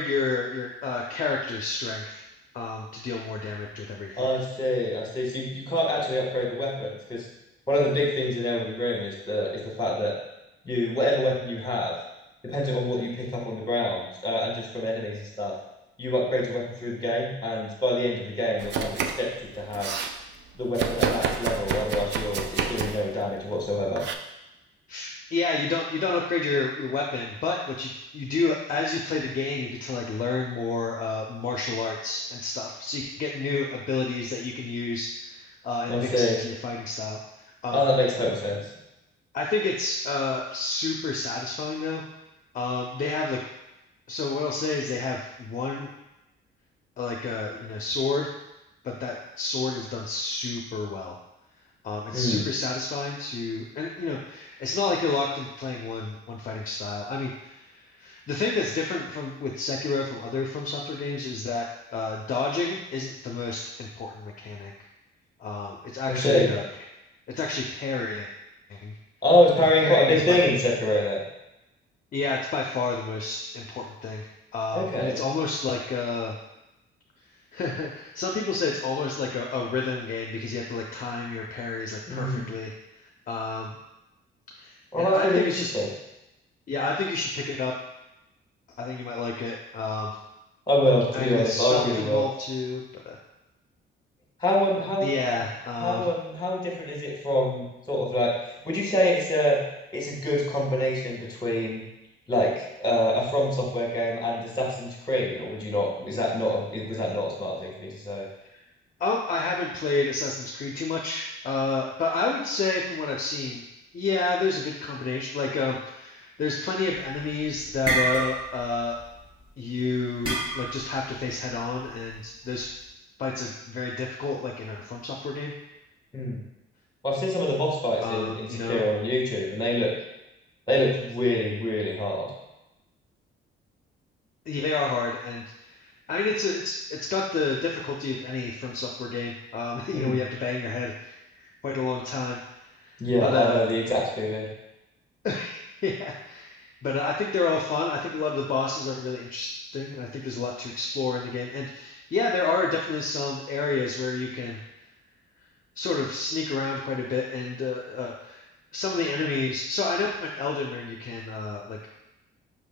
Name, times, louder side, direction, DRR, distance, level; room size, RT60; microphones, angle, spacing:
voice 1, 0.0-2.2 2.5-4.3 24.9-37.8 39.3-42.0 42.5-43.4 44.1-45.9 47.0-48.3 48.8-51.2 51.8-64.7 65.4-66.6 67.3-68.3 68.7-69.0 69.8-70.4 72.1-74.2 74.5-76.3 77.5-82.7 83.3-83.7 84.6-85.7 86.7-87.7 88.8-90.2 91.1-93.2 95.0-96.1 109.0-113.6 113.9-119.0 119.6-122.7 123.2-125.5 128.0-128.8 134.5-142.4 142.6-143.6 145.2-154.6 155.8-158.4 158.7-161.8, left 4 dB, 45° left, 0 dB, 0.5 m, -30 dB
voice 2, 4.2-7.3 7.7-10.1 10.6-11.9 12.4-15.5 16.0-19.9 20.5-24.0 35.9-36.4 37.7-38.6 52.1-52.4 66.1-66.5 69.2-71.2 74.7-75.2 82.1-82.4 84.9-85.9 90.7-92.2 94.4-95.1 95.7-99.6 99.9-101.8 102.3-108.3 126.1-126.4 127.0-129.9 130.7-132.3 139.9-140.2 143.0-144.5, left 1 dB, 20° left, -2 dB, 1.3 m, -26 dB
Domestic sounds home sounds, 18.6-19.3 19.6-20.1 20.7-23.1 23.9-24.1, right 6 dB, 60° right, 0.4 m, -28 dB
sound 1, 117.0-117.3 117.6-118.7 119.0-119.2 120.2-120.9, right 2 dB, 25° right, 1.1 m, -27 dB
5.8 x 3.4 x 2.2 m, 0.92 s
cardioid pair, 90°, 20 cm